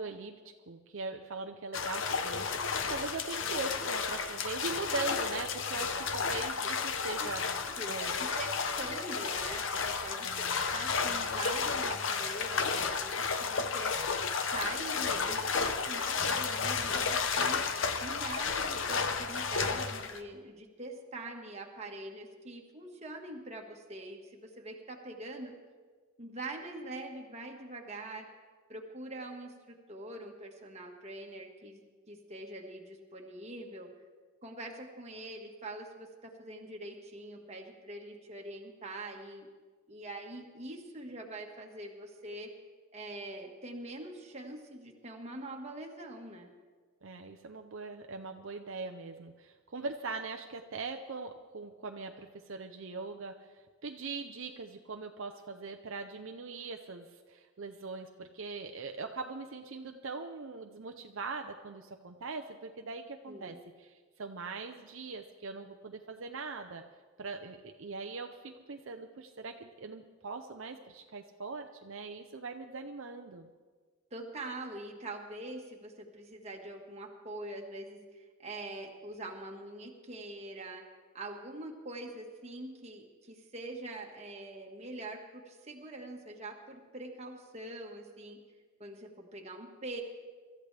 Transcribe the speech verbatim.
elíptico, que é, falaram que é legal também. Talvez eu tenha que ter esse pra fazer e ir mudando, né? Porque eu acho que talvez isso seja de testar ali aparelhos que funcionem para você. E se você vê que tá pegando, vai mais leve, vai devagar. Procura um instrutor, um personal trainer que, que esteja ali disponível, conversa com ele, fala se você está fazendo direitinho, pede para ele te orientar e, e aí isso já vai fazer você é, ter menos chance de ter uma nova lesão, né? É, isso é uma boa, é uma boa ideia mesmo. Conversar, né? Acho que até com, com, com a minha professora de yoga, pedir dicas de como eu posso fazer para diminuir essas lesões, porque eu acabo me sentindo tão desmotivada quando isso acontece, porque daí que acontece? São mais dias que eu não vou poder fazer nada. Pra, e aí eu fico pensando, puxa, será que eu não posso mais praticar esporte, né? E isso vai me desanimando. Total, e talvez se você precisar de algum apoio, às vezes é, usar uma munhequeira, alguma coisa assim que, que seja é, melhor por segurança, já por precaução, assim, quando você for pegar um peso.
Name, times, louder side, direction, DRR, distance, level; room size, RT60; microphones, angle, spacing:
voice 1, 0.0-7.4 7.8-8.2 10.2-10.6 47.0-66.8 67.2-73.5, right 3 dB, 60° right, 5 dB, 0.6 m, -41 dB
sound 1, 1.7-20.2, left 5 dB, 60° left, 0.8 m, -32 dB
voice 2, 7.8-10.3 10.7-14.0 14.5-17.6 18.0-25.5 26.2-28.3 28.7-33.9 34.4-39.5 39.9-42.5 42.9-46.5 63.3-63.6 74.1-80.9 81.1-88.4 88.8-90.0, right 2 dB, 30° right, 1 dB, 1.6 m, -44 dB
24.5 x 13.5 x 3.4 m, 1.5 s
head